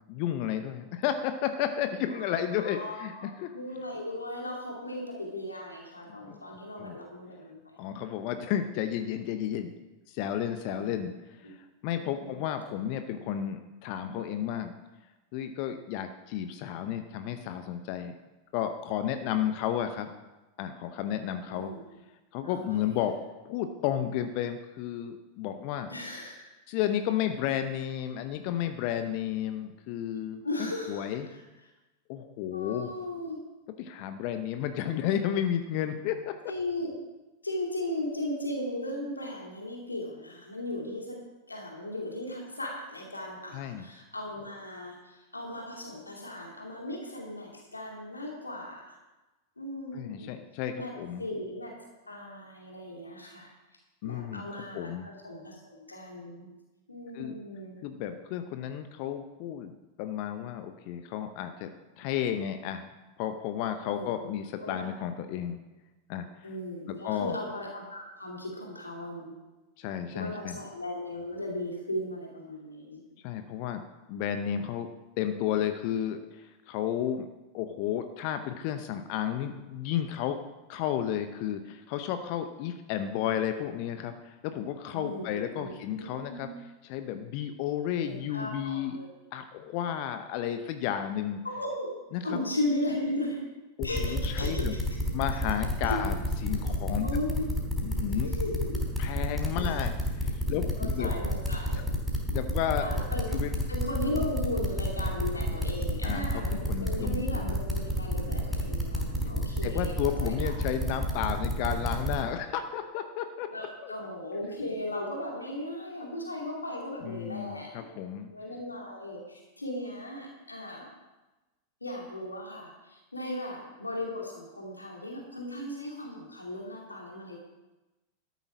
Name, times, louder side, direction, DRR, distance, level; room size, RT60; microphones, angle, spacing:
voice 1, 0.1-3.5 6.2-6.4 6.8-7.0 7.8-9.7 10.1-11.6 11.8-14.7 15.3-18.1 18.5-20.1 20.6-21.7 22.3-23.2 23.4-25.9 26.7-31.3 32.1-32.9 33.8-36.3 43.5-43.8 49.9-51.2 54.0-54.4 54.7-55.1 57.1-57.3 57.8-61.7 62.0-62.9 63.2-65.6 66.1-66.5 67.0-67.4 69.8-70.6 73.2-73.8 74.1-74.9 75.2-77.3 77.5-80.4 80.7-86.5 86.9-89.0 89.3-91.4 92.1-92.4 93.8-94.7 95.1-96.1 96.4-97.1 97.8-98.3 99.0-101.1 101.7-101.8 102.3-102.9 103.3-103.5 106.0-107.6 109.2-109.3 109.6-113.5 113.8-113.9 117.0-118.3, left 10 dB, 45° left, 8 dB, 0.8 m, -32 dB
voice 2, 2.1-7.8 10.7-11.1 11.4-11.5 12.0-12.4 21.5-21.9 22.4-23.0 25.9-26.4 30.4-31.4 32.5-33.4 36.5-36.9 37.4-41.2 41.5-49.0 49.6-50.3 50.7-50.9 51.2-51.7 52.1-53.5 54.0-56.5 56.9-57.7 63.8-64.1 64.6-64.8 66.4-69.3 70.1-73.0 84.9-86.5 88.0-89.1 91.4-92.0 92.2-93.4 93.8-95.0 95.8-96.0 97.0-97.5 98.1-98.8 99.6-99.8 100.5-101.8 102.8-103.3 103.7-110.5 113.5-120.9 121.8-127.4, left 1 dB, 80° left, -1 dB, 2.4 m, -37 dB
sound 1, 93.8-112.2, equal, ahead, 4.1 m, -29 dB
13.0 x 8.2 x 6.1 m, 1.1 s
figure-of-eight pair, 90°, 0 cm